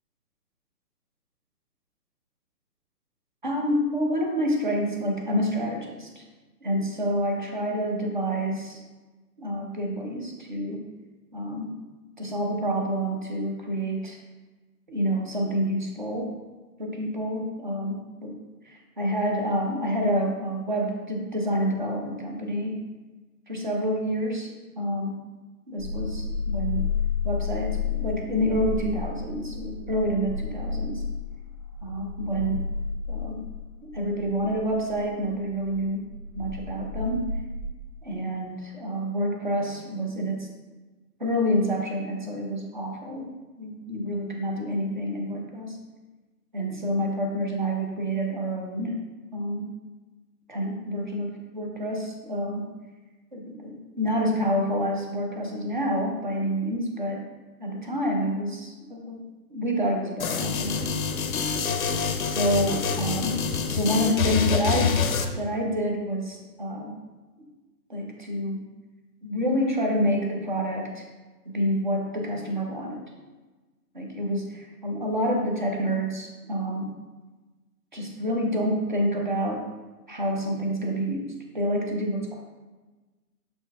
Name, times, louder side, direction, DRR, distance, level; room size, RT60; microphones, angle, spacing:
voice 1, 3.4-6.2 6.6-8.8 9.4-10.9 11.3-11.7 12.2-14.2 14.9-16.3 16.8-18.4 18.6-22.8 23.5-24.5 24.8-25.2 25.7-26.9 27.2-31.0 31.8-32.6 33.1-33.4 33.9-36.1 36.4-37.2 38.0-40.5 41.2-43.3 43.6-45.8 46.5-49.0 49.3-49.7 50.5-52.7 53.3-57.2 57.6-59.2 59.5-60.9 62.2-63.4 63.7-67.0 67.9-68.6 69.2-71.0 71.5-73.0 73.9-76.9 77.9-79.7 80.1-82.4, equal, 30° right, 1 dB, 0.6 m, -28 dB
sound 1, 25.8-37.6, left 5 dB, 10° right, 1.2 m, -32 dB
sound 2, 60.2-65.2, left 6 dB, 55° left, 0.6 m, -26 dB
6.7 x 4.4 x 3.4 m, 1.2 s
hypercardioid pair, 170°, 49 cm